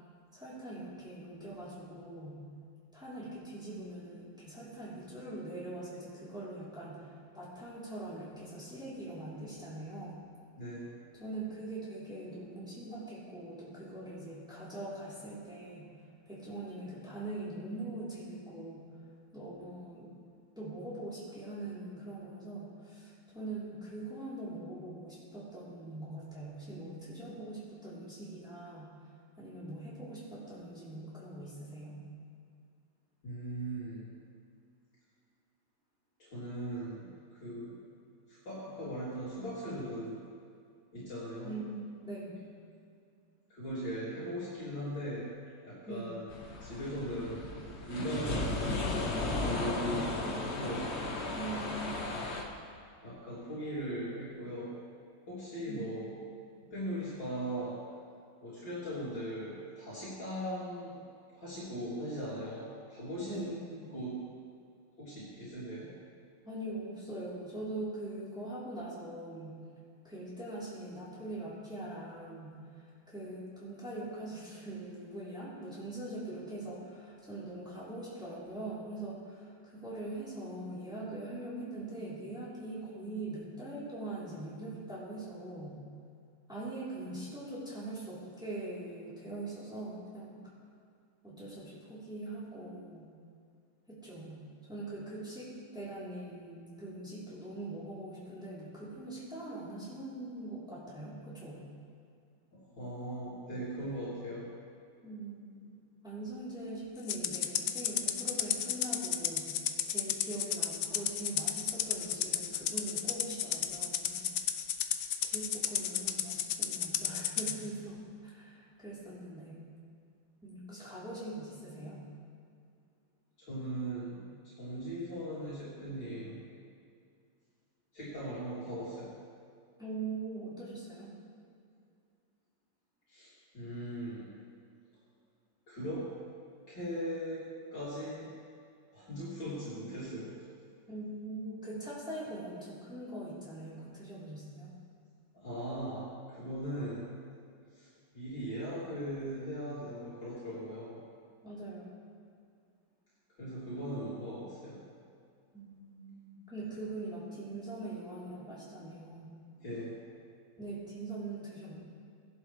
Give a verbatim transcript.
설탕 이렇게 녹여가지고 판을 이렇게 뒤집으면 이렇게 설탕이 이렇게 쭈르륵 내려와서 이제 그걸로 약간 마탕처럼 이렇게 해서 시래기로 만드시잖아요. 네. 저는 그게 되게 너무 신박했고 또 그거를 이제 가져갔을 때 백종원님의 그 반응이 너무 재밌고 너무 또 먹어보고 싶게 하는 그런 거라서 저는 그거 한번 먹어보고 싶었던 것 같아요. 혹시 뭐 드셔보고 싶었던 음식이나 아니면 뭐 해보고 싶었던 음식 뭐 그런 거 있으세요? 음, 저는 그 수박, 아까 말했던 수박 샐러드 있잖아요. 음, 네, 그걸 제일 해보고 싶기는 한데, 네. 약간 집에서는 불가능한 상황이어가지고, 음, 약간 포기를 했고요. 혹시 뭐, 흑백 요리사나 뭐 출연자분들 다 식당 하시고 하시잖아요. 가보신 네. 곳 혹시 있으세요? 아니요, 없어요. 저도 그거 하고 나서 그 일 등 하신 나폴리 마피아랑 그 동타리옥 하시는 분이랑 뭐 정순 셰프 이렇게 해서 저는 너무 가보고 싶더라고요. 그래서 그거를 해서 예약을 하려고 했는데 예약이 거의 몇 달 동안 이제 밀려있다고 해서 아예 그냥 시도조차 할 수 없게 되어 있어서 그냥 어쩔 수 없이 포기하고 했죠. 저는 그 급식 대가님 그 음식도 너무 먹어보고 싶은데 뭐 그분은 식당을 안 하시는 것 같아요. 그쵸? 어, 네, 그런 것 같아요. 음, 안성재 셰프님인데 그때 그 프로그램 끝나고 제일 기억에 남고 제일 맛있었던 음식은 그분을 꼽으시더라고요. 제육볶음이 너무 맛있었나 봐. 그랬었는데 음, 혹시 가보신 곳 있으세요? 저는 정지선 셰프님 식당을 한번 가봤어요. 오, 어떠셨어요? 음, 그렇게까지 만족스럽진 못했어요. 오, 그 찹쌀국 엄청 큰 거 있잖아요. 그거 드셔보셨어요? 아, 그거는 미리 예약을 해야 되던가 그렇더라고요. 맞아요. 그래서 그거는 못 먹어봤어요. 음, 근데 그분이 막 딤섬의 여왕이라고 하시잖아요. 예. 네, 딤섬 드셔보셨어요?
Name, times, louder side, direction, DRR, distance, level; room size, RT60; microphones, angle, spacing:
voice 1, 0.3-2.4 2.9-10.2 11.1-15.9 16.3-18.8 19.3-20.1 20.6-28.9 29.4-32.0 41.4-42.5 45.9-46.2 51.3-52.1 55.7-56.0 63.3-63.6 66.5-69.5 70.0-85.8 86.5-90.4 91.2-93.1 93.9-94.4 94.7-101.6 105.0-105.8 106.0-109.5 109.8-114.3 115.2-119.6 120.4-122.0 129.8-131.1 140.9-144.7 151.4-151.9 155.5-159.3 160.6-161.7, right 2 dB, ahead, -10 dB, 3.5 m, -42 dB
voice 2, 10.6-10.9 33.2-34.1 36.2-37.7 38.3-40.2 40.9-41.5 43.5-45.3 45.6-46.3 46.6-47.5 47.8-48.8 49.4-50.9 53.0-54.7 55.3-56.1 56.7-57.8 58.4-61.0 61.3-64.2 65.0-65.9 102.7-104.5 123.4-126.4 127.9-129.2 133.1-134.3 135.7-136.1 136.7-137.4 137.7-138.3 138.9-140.3 145.3-147.2 147.7-147.9 148.1-151.0 153.4-154.8 159.6-160.0, equal, 60° left, -12 dB, 3.8 m, -39 dB
sound 1, 46.3-52.4, left 2 dB, 40° left, 1.1 m, -35 dB
Rattle (instrument), 107.1-117.6, left 10 dB, 80° left, 0.8 m, -33 dB
17.0 x 11.0 x 3.3 m, 2.3 s
omnidirectional pair, 2.3 m